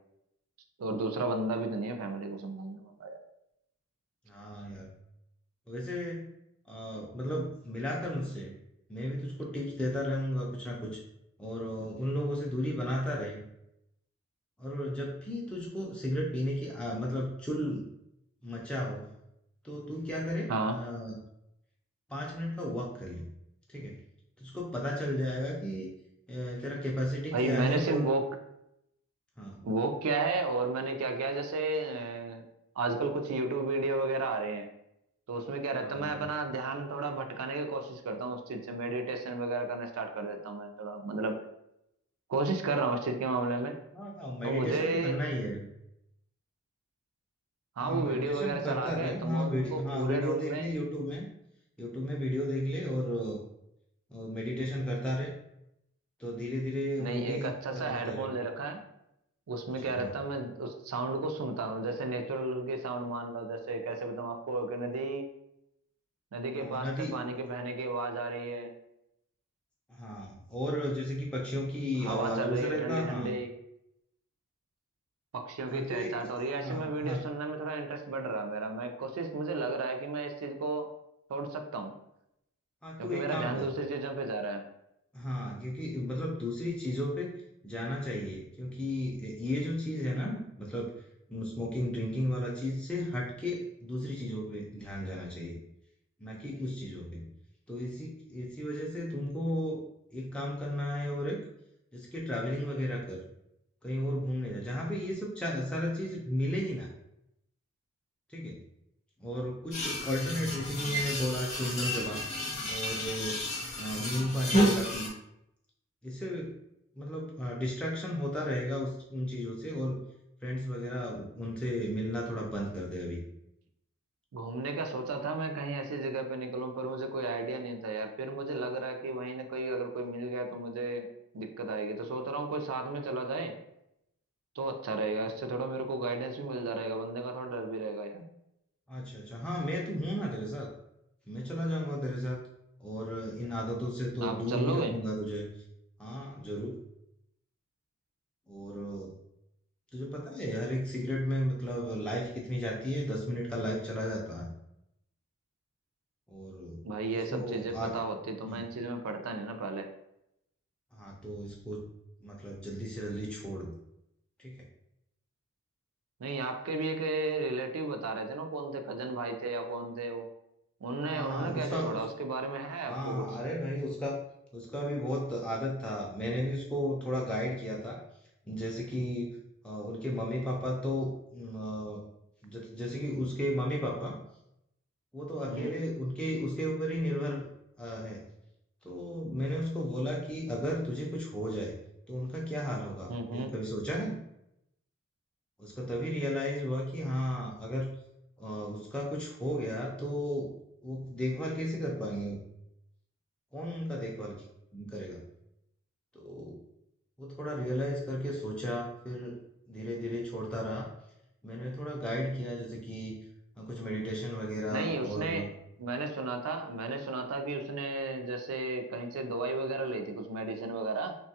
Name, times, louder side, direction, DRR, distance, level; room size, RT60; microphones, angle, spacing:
voice 1, 0.8-3.2 20.5-20.7 27.3-28.3 29.6-32.4 32.8-34.7 35.3-41.4 42.3-43.7 44.4-45.2 47.8-50.7 57.0-58.8 59.5-65.3 66.3-68.7 72.0-73.5 75.3-80.9 81.3-81.9 83.0-84.6 124.3-131.1 131.3-133.5 134.6-138.2 144.2-144.9 156.8-159.9 166.2-170.3 170.8-173.3 185.5-185.7 193.1-193.5 214.7-215.5 215.8-221.2, right 3 dB, 80° right, 6 dB, 0.4 m, -33 dB
voice 2, 4.3-4.9 5.7-6.3 6.7-8.5 8.9-11.0 11.4-13.4 14.6-17.9 18.4-19.1 19.6-21.2 22.1-23.2 23.7-24.0 24.4-25.9 26.3-28.1 29.4-29.6 35.8-36.1 43.9-45.7 47.8-51.3 51.8-53.4 54.1-55.3 56.2-58.4 59.8-60.1 66.6-67.2 69.9-73.3 75.7-76.2 76.6-77.2 82.8-83.7 85.1-87.3 87.6-90.9 91.3-95.6 96.2-97.2 97.7-99.8 100.1-101.4 101.9-103.2 103.8-106.9 108.3-108.6 109.2-112.2 112.7-113.4 113.8-115.1 116.0-116.5 117.0-120.0 120.4-123.2 138.9-140.7 141.3-142.4 142.8-145.5 146.0-146.8 148.5-149.1 149.9-154.5 156.3-156.8 157.3-158.0 158.4-158.6 160.9-161.9 162.2-163.7 164.4-164.6 171.0-172.1 172.8-174.2 174.5-178.0 178.5-179.3 179.6-182.0 182.4-184.2 185.1-187.5 187.8-188.2 188.8-191.8 192.1-194.2 195.6-197.9 198.4-200.5 200.8-202.4 203.5-204.5 204.7-205.2 206.1-206.6 207.2-209.4 209.7-210.9 211.4-213.2 213.6-215.5, equal, 5° left, -3 dB, 0.3 m, -34 dB
sound 1, 109.7-115.1, equal, 35° left, 0.7 m, -31 dB
3.1 x 2.2 x 2.7 m, 0.80 s
head